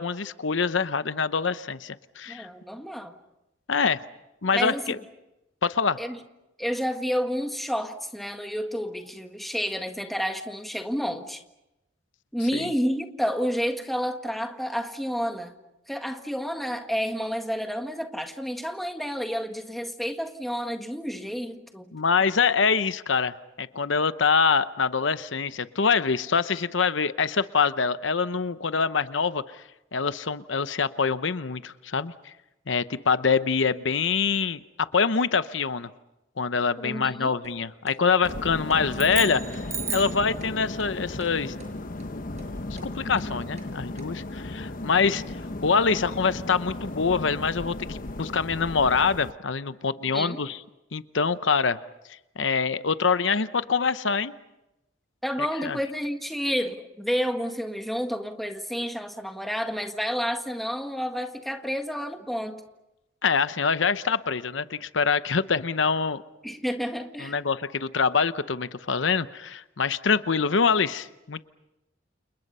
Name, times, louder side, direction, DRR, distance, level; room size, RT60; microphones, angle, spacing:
voice 1, 0.0-2.5 3.7-4.0 4.4-5.0 5.6-6.0 12.5-12.7 21.9-29.6 29.9-32.3 32.7-35.9 36.4-39.6 39.9-41.5 42.8-45.2 45.6-50.6 50.9-51.8 52.4-54.3 55.6-55.8 63.2-66.2 67.2-71.4, left 5 dB, 80° left, 13 dB, 0.8 m, -25 dB
voice 2, 2.3-3.1 4.5-5.0 6.0-6.2 6.6-11.4 12.3-15.5 15.9-21.9 36.8-37.3 50.0-50.4 55.2-62.6 66.4-67.4, equal, ahead, 5 dB, 1.7 m, -30 dB
sound 1, 37.4-37.6 37.9-38.0 38.3-38.4 38.7-38.8 39.1-39.2 39.5-39.7 40.0-40.1 40.4-40.5 40.8-40.9 41.2-41.3 41.6-41.7 42.0-42.1 42.4-42.5 42.8-42.9 43.2-43.3 43.6-43.7 44.0-44.1, right 1 dB, 40° right, 6.1 m, -47 dB
sound 2, 38.2-49.3, left 2 dB, 45° left, 1.1 m, -35 dB
sound 3, 38.9-40.3, right 5 dB, 15° right, 0.9 m, -34 dB
30.0 x 29.0 x 5.5 m, 0.92 s
head